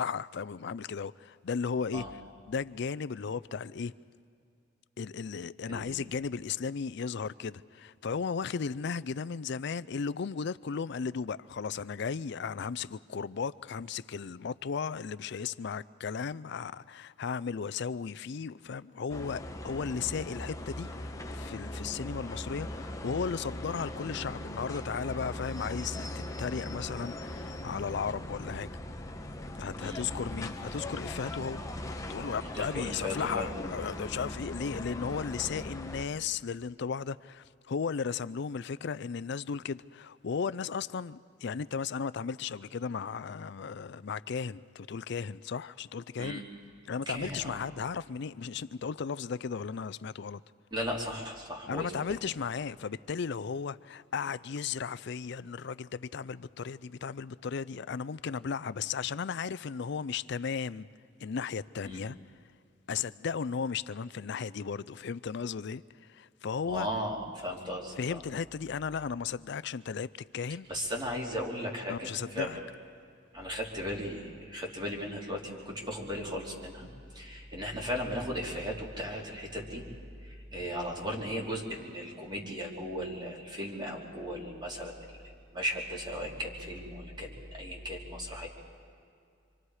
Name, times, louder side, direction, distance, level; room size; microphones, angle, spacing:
voice 1, 0.0-2.0 2.5-3.9 5.0-28.7 29.6-31.8 32.1-46.4 46.9-50.4 51.7-60.9 61.2-62.2 62.9-66.9 68.0-70.7 71.9-72.6, left 6 dB, 60° left, 0.4 m, -35 dB
sound 1, 19.1-36.1, left 1 dB, 15° left, 1.0 m, -40 dB
voice 2, 32.5-33.5 46.2-46.4 47.1-47.6 50.7-51.9 61.8-62.0 66.7-68.2 70.7-72.5 73.3-76.9 77.1-79.8 80.2-84.9 85.2-88.5, equal, 25° right, 3.2 m, -36 dB
27.5 x 25.5 x 4.9 m
head